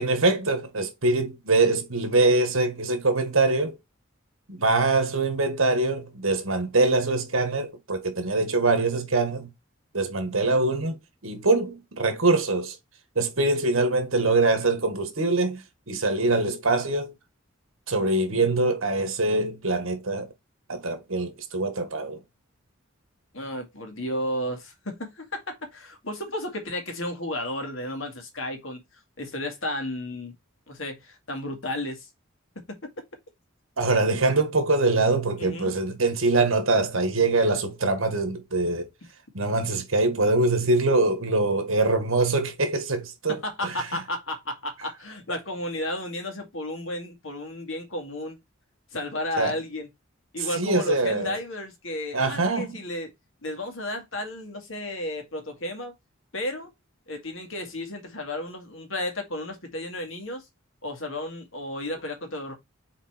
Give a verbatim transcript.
En efecto, Spirit ve, ve ese, ese comentario, va a su inventario, desmantela su escáner, porque tenía de hecho varios escáneres, desmantela uno y ¡pum! Recursos. Spirit finalmente logra hacer combustible y salir al espacio, sobreviviendo a ese planeta atra- en el que estuvo atrapado. Ay, por Dios. Por supuesto que tenía que ser un jugador de No Man's Sky con historias tan, no sé, tan brutales. Ahora, dejando un poco de lado, porque Ujú. pues en, en sí la nota hasta ahí llega la subtrama de, de No Man's Sky, podemos decir lo, lo hermoso que es esto. La comunidad uniéndose por un buen, por un bien común, salvar O a sea, alguien. Igual sí, o como los sea, Helldivers, que, ah, que ajá, si le, les vamos a dar tal, no sé, protogema, pero eh, tienen que decidirse entre salvar unos- un planeta con un hospital lleno de niños o salvar un, o ir a pelear contra,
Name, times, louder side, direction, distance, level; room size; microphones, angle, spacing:
voice 1, 0.0-3.8 4.5-9.5 9.9-11.0 11.2-12.8 13.2-17.1 17.9-20.3 20.7-22.2 33.8-38.9 39.3-43.7 49.4-49.6 50.6-51.4 52.1-52.8, right 2 dB, 80° right, 1.7 m, -23 dB
voice 2, 23.3-28.8 29.2-30.3 30.7-32.1 32.7-32.8 35.4-35.7 43.3-48.4 48.9-49.9 50.3-53.1 53.4-55.9 56.3-56.7 57.1-60.4 60.8-62.5, left 1 dB, 70° left, 2.2 m, -33 dB
5.0 x 4.4 x 4.5 m
head